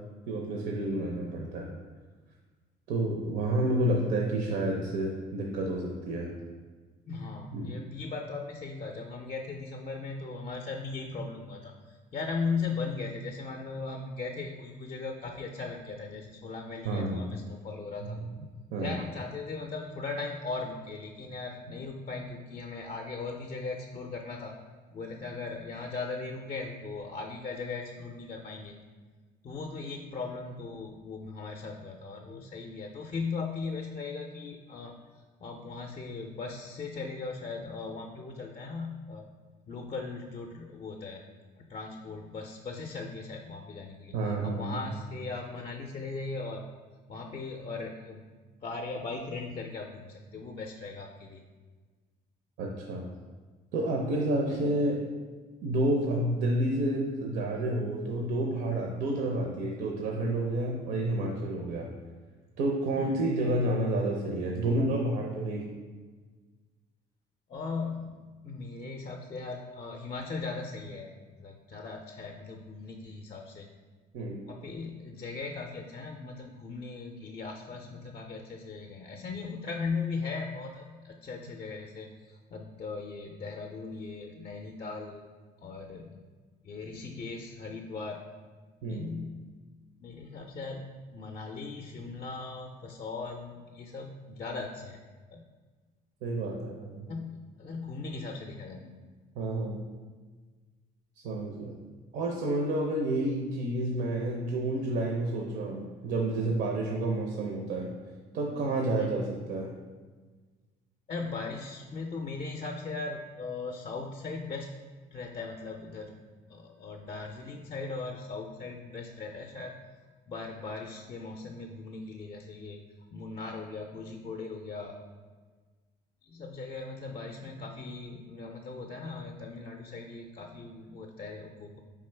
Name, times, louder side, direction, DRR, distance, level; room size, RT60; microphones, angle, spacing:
voice 1, 0.3-1.7 2.9-6.3 7.5-7.8 16.8-17.3 18.0-18.1 18.7-19.0 44.1-44.9 52.6-53.0 53.7-55.0 55.6-61.9 62.6-65.6 74.1-74.4 88.8-89.1 96.2-97.1 99.4-99.8 101.2-101.8 102.1-107.9 108.3-109.8, right 1 dB, 75° right, 0 dB, 0.5 m, -30 dB
voice 2, 7.1-18.2 18.8-24.6 24.9-28.8 29.4-35.0 35.4-39.3 39.7-41.2 41.6-46.7 47.1-48.3 48.6-51.4 54.5-54.7 62.9-63.2 67.5-68.2 68.4-71.1 71.4-73.7 74.5-85.3 85.6-86.1 86.6-88.2 88.9-89.5 90.0-95.0 95.3-95.4 97.1-98.8 108.9-109.2 111.1-114.8 115.1-116.2 116.5-119.7 120.3-122.8 123.1-125.0 126.2-131.8, left 4 dB, 35° left, 2 dB, 0.4 m, -38 dB
4.5 x 3.6 x 3.2 m, 1.4 s
cardioid pair, 110°, 17 cm